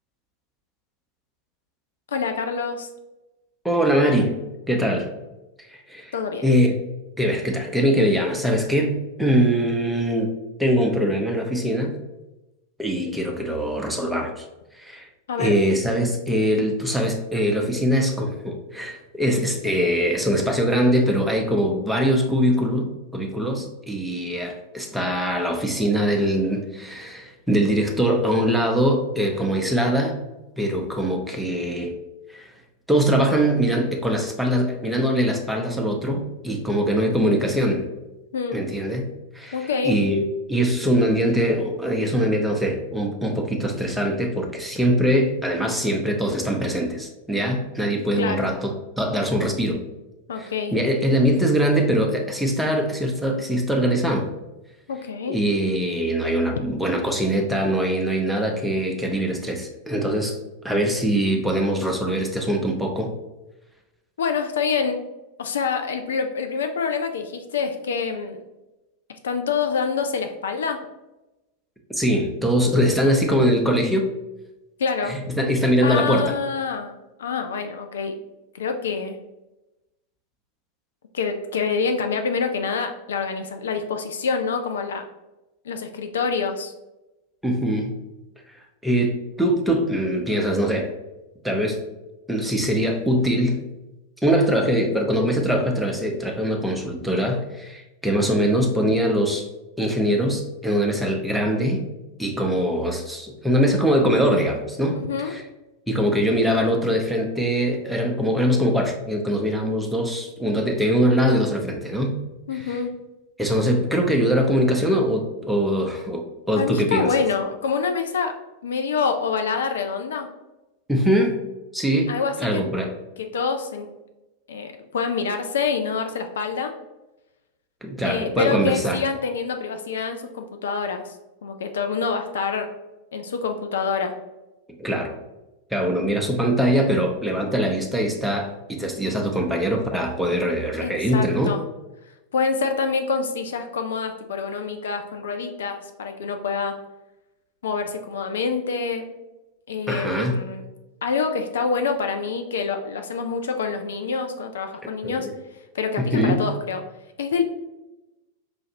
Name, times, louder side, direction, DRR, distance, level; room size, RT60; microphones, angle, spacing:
voice 1, 2.1-2.9 6.1-6.4 15.3-15.5 38.3-38.6 39.5-40.0 48.2-48.5 50.3-50.7 54.9-55.4 64.2-65.0 65.4-68.4 69.2-70.8 74.8-75.2 75.8-76.9 77.2-78.2 78.5-79.2 81.1-85.0 85.7-86.7 104.9-105.3 112.5-112.9 116.6-118.3 118.6-120.3 122.1-122.6 123.2-123.9 124.5-126.7 128.0-131.1 131.4-132.7 133.1-134.1 140.8-141.6 142.3-146.7 147.6-149.1 149.7-150.6 151.0-155.3 155.7-156.8 157.2-157.4, left 5 dB, 65° left, 6 dB, 0.3 m, -26 dB
voice 2, 3.6-4.3 4.7-5.1 5.7-6.2 6.4-6.7 7.2-10.3 10.6-12.0 12.8-14.4 14.7-15.1 15.4-30.2 30.6-31.9 32.3-32.5 32.9-37.9 38.5-49.8 50.4-54.3 55.3-60.4 60.6-63.1 72.0-74.1 75.0-76.3 87.4-87.9 88.5-90.9 91.4-91.8 92.3-93.6 94.2-99.5 99.8-101.8 102.2-105.4 105.9-112.2 112.5-112.8 113.4-117.1 120.9-121.4 121.7-122.1 122.4-122.9 127.8-129.0 134.8-135.1 135.7-141.6 149.9-150.4 155.0-155.3 156.0-156.5, equal, ahead, 1 dB, 0.6 m, -22 dB
4.9 x 2.5 x 2.8 m, 1.0 s
figure-of-eight pair, 90°, 0 cm